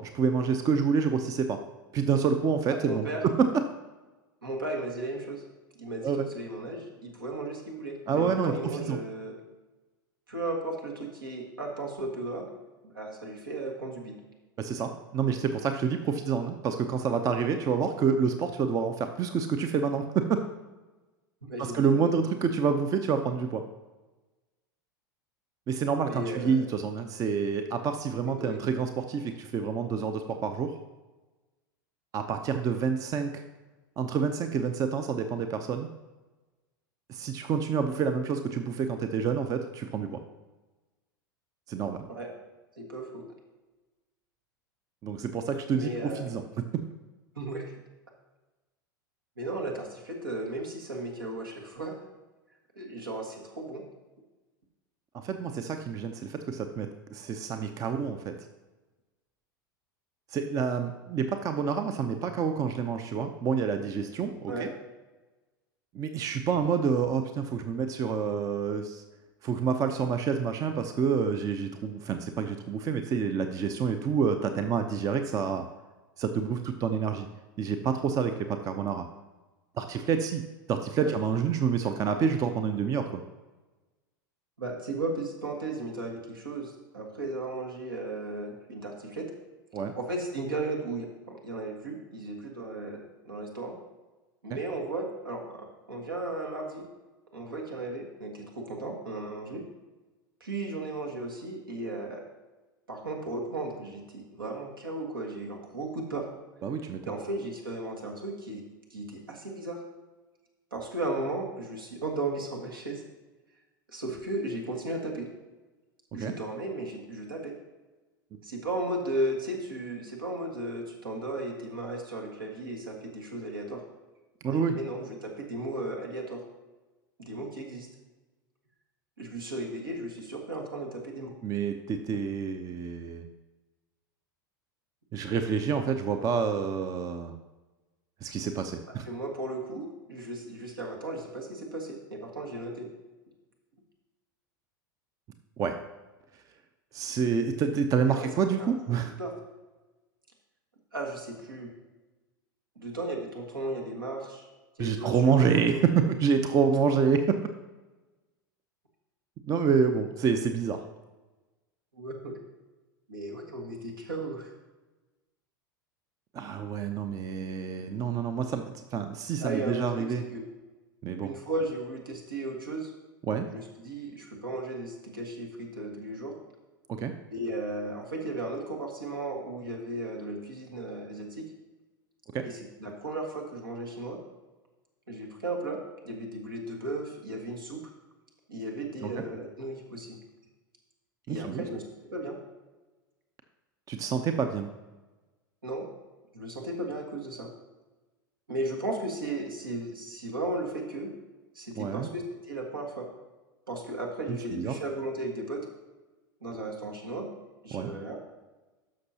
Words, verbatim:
Je pouvais manger ce que je voulais, je grossissais pas. Puis d'un seul coup, en fait, mon non. père mon père, il m'a dit la même chose. Il m'a dit Ah qu'il ouais. savait mon âge, il pouvait manger ce qu'il voulait. Ah Mais ouais, non, quand il il mange, profite, hein. heu, peu importe le truc qui est un tant soit peu gras, bah, ça lui fait, heu, prendre du bide. Bah, c'est ça. Non, mais c'est pour ça que je te dis profites-en, hein, parce que quand ça va t'arriver, tu vas voir que le sport, tu vas devoir en faire plus que ce que tu fais maintenant. Parce que le Imagine. moindre truc que tu vas bouffer, tu vas prendre du poids. Mais c'est normal quand Et tu vieillis, de toute heu façon, hein. C'est à part si vraiment tu es un oui. très grand sportif et que tu fais vraiment deux heures de sport par jour, à partir de vingt-cinq, entre vingt-cinq et vingt-sept ans, ça dépend des personnes. Si tu continues à bouffer la même chose que tu bouffais quand tu étais jeune, en fait, tu prends du poids. C'est normal. Ouais, c'est pas faux. Donc c'est pour ça que je te dis Mais heu, profites-en. ouais. Mais non, la tartiflette, heu, même si ça me met K O à chaque fois, heu, genre c'est trop bon. En fait, moi, c'est ça qui me gêne, c'est le fait que ça te mette c'est ça met K O, en fait. C'est la les pâtes carbonara, moi, ça me met pas K O quand je les mange, tu vois? Bon, il y a la digestion, OK, Ouais. mais je suis pas en mode, heu: «Oh putain, faut que je me mette sur, heu, s faut que je m'affale sur ma chaise, machin, parce que, heu, j'ai j'ai trop» enfin, c'est pas que j'ai trop bouffé, mais tu sais, la digestion et tout, heu, tu as tellement à digérer que ça ça te bouffe toute ton énergie et j'ai pas trop ça avec les pâtes carbonara. Tartiflette, si. Tartiflette, j'en mange une, je me mets sur le canapé, je dors pendant une demi heure, quoi. Bah, tu sais quoi? Petite parenthèse, il m'est arrivé quelque chose après avoir mangé, heu, une tartiflette. Ouais, En fait, c'était une période où il y il y en avait plus, ils faisaient plus dans le dans le restaurant, mais OK. on voit alors, heu, on vient un mardi, on voit qu'il y en avait, on était trop contents, on en a mangé. Puis j'en ai mangé aussi et heu, par contre pour reprendre, j'étais vraiment K O quoi, j'ai eu un gros coup de barre Bah oui, tu et en m'étonnes. fait, j'ai expérimenté un truc qui est qui était assez bizarre. Parce qu'à un moment, je me suis endormi sur ma chaise, sauf que j'ai continué à taper. Je OK. dormais, mais j'ai je tapais. C'est pas en mode, heu, tu sais, tu c'est pas en mode, heu, tu t'endors et tes mains restent sur le clavier et ça fait des choses aléatoires. Oui, oui. Mais non, je tapais des mots, heu, aléatoires, des mots qui existent. Je me suis réveillé, je me suis surpris en train de taper des mots. Mais tu étais je réfléchis, en fait, je vois pas, heu, ce qui s'est passé. Ah et moi pour le coup, jus jusqu'à maintenant, je sais pas ce qui s'est passé, mais par contre j'ai noté. Ouais. C'est tu as tu avais marqué Ouais, ça quoi, m'a du fait un coup? gros coup de barre. Ah je sais plus. Dedans, il y avait tonton, il y avait marche, il y avait J'ai plein de trop choses. mangé, j'ai trop mangé. Non, mais bon, c'est c'est bizarre. Ouais, ouais. Mais ouais, on était K O. Ah ouais, non, mais non, non, non, moi ça me enfin, si, ça Ah m'est et un autre déjà truc, c'est arrivé, qu'une mais bon. fois, j'ai voulu tester autre chose. Ouais, Je me suis dit: «Je peux pas manger des steaks hachis et frites, heu, tous les jours» OK, et heu, en fait, il y avait un autre compartiment où il y avait, heu, de la cuisine, heu, asiatique OK. et c'était la première fois que je mangeais chinois. J'ai pris un plat, il y avait des boulettes de bœuf, il y avait une soupe, il y avait des, OK. heu, nouilles aussi Mmh, et c'est après bon. je me sentais pas bien. Tu te sentais pas bien? Non, je me sentais pas bien à cause de ça. Mais je pense que c'est c'est c'est vraiment le fait que c'était Ouais. parce que c'était la première fois. Parce qu'après j'ai Mmh, fait c'est des buffets à bizarre. volonté avec des potes dans un restaurant chinois, Ouais. j'avais rien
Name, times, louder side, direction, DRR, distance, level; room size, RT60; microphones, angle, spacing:
voice 1, 0.0-1.6 1.9-3.5 6.0-6.3 8.1-9.0 14.6-20.4 21.6-23.6 25.7-30.8 32.1-33.4 34.0-35.9 37.1-40.2 41.7-42.0 45.0-46.4 55.1-58.3 60.3-64.7 65.9-69.0 69.4-75.7 76.2-77.3 77.6-79.1 79.8-80.4 80.7-83.2 89.7-89.9 94.5-94.6 106.6-107.2 116.2-116.3 124.4-124.8 131.4-133.2 135.1-137.4 138.2-139.0 145.6-145.8 146.9-149.1 154.8-157.5 159.5-160.8 166.3-168.6 168.9-170.2 171.0-171.3 173.2-173.5 176.9-177.1 182.3-182.4 189.0-189.1 191.3-191.6 193.9-194.7 201.8-202.1 204.3-204.7 207.7-207.9, right 6 dB, 30° right, 7 dB, 0.6 m, -28 dB
voice 2, 2.7-3.2 4.4-5.4 5.8-9.4 10.3-12.5 12.8-14.2 21.4-22.0 26.1-26.6 28.2-28.6 42.1-42.3 42.8-43.2 45.7-46.3 47.4-47.7 49.4-51.9 52.8-53.8 64.5-64.7 81.0-81.1 84.6-89.3 90.0-93.7 94.4-96.8 97.3-99.6 100.4-102.2 102.9-106.2 107.1-108.6 108.9-109.8 110.7-113.0 113.9-115.3 116.1-117.5 118.4-123.8 124.5-126.4 127.2-127.9 129.2-131.4 139.1-142.9 148.0-148.3 148.6-149.3 150.9-151.7 152.8-154.5 154.8-155.8 161.9-162.4 163.1-164.5 169.4-170.4 171.2-172.9 173.5-176.3 177.3-181.4 182.4-184.2 185.1-187.8 188.5-190.2 191.3-191.8 192.1-192.4 195.6-195.8 196.3-197.5 198.5-201.1 201.6-203.1 203.7-205.7 206.4-207.3 207.6-208.2, right 2 dB, 80° right, 0 dB, 1.7 m, -35 dB
12.5 x 6.0 x 2.8 m, 1.2 s
figure-of-eight pair, 85°, 11 cm